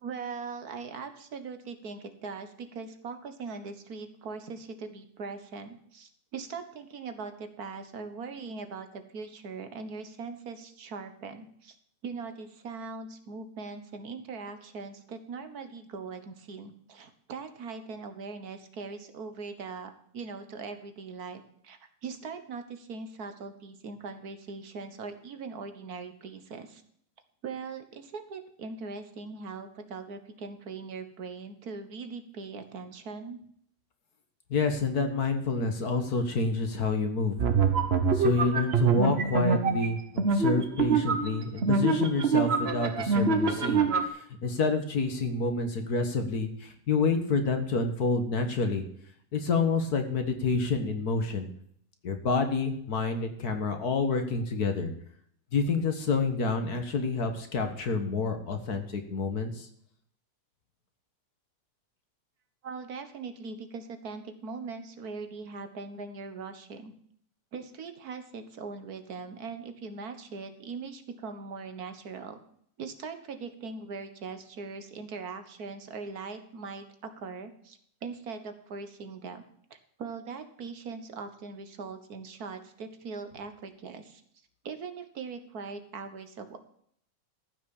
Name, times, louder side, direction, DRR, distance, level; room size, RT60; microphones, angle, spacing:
voice 1, 0.0-11.8 12.0-26.8 27.4-33.4 62.6-66.9 67.5-72.4 72.8-79.4 79.7-84.2 84.6-86.6, right 4 dB, 60° right, 8 dB, 1.8 m, -41 dB
voice 2, 34.5-37.4 38.1-48.8 49.3-51.5 52.0-54.9 55.5-59.7, left 4 dB, 60° left, 6 dB, 2.0 m, -28 dB
sound 1, 37.4-44.1, right 4 dB, 40° right, 1.1 m, -25 dB
14.5 x 6.2 x 7.1 m, 0.65 s
omnidirectional pair, 1.9 m